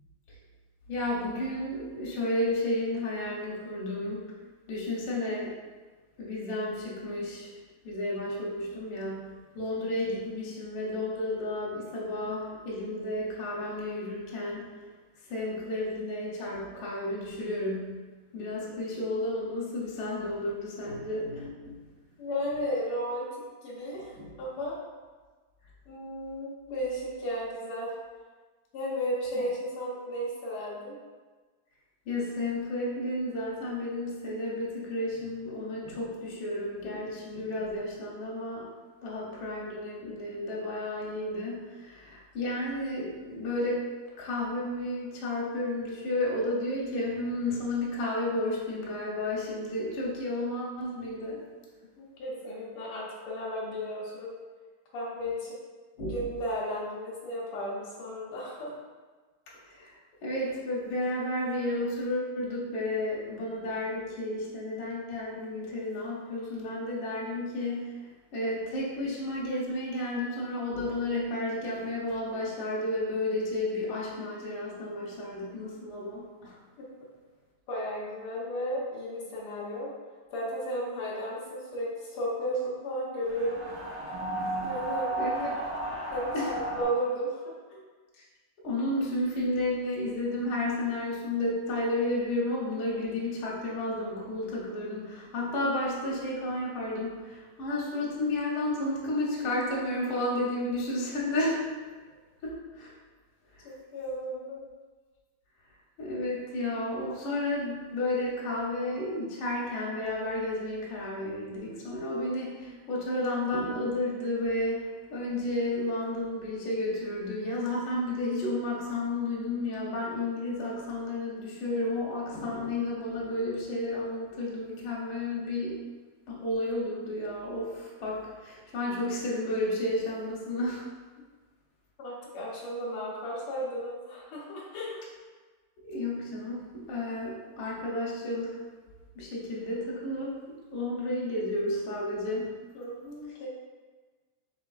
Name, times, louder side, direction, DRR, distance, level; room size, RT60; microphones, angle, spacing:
voice 1, 0.9-4.3 4.7-5.5 6.2-7.5 7.8-9.3 9.5-14.7 15.3-17.9 18.3-21.8 24.1-24.3 29.4-29.5 32.1-38.7 39.0-43.8 44.2-51.4 56.0-56.2 59.7-60.0 60.2-67.9 68.3-76.6 85.2-85.5 86.3-86.5 88.6-101.6 102.4-102.9 103.5-103.7 106.0-125.8 126.3-130.9 135.8-138.6 139.1-142.5, left 1 dB, 70° left, -4 dB, 1.3 m, -32 dB
voice 2, 22.2-23.3 23.6-24.8 25.9-27.9 28.7-31.0 52.0-54.3 54.9-55.6 56.1-58.7 76.8-76.9 77.7-79.9 80.3-83.6 84.7-85.1 86.1-87.8 103.6-104.6 132.0-135.0 142.7-143.5, equal, 85° left, -5 dB, 1.2 m, -34 dB
sound 1, 83.2-86.8, right 1 dB, 70° right, 1.3 m, -33 dB
5.1 x 3.8 x 2.4 m, 1.4 s
omnidirectional pair, 3.4 m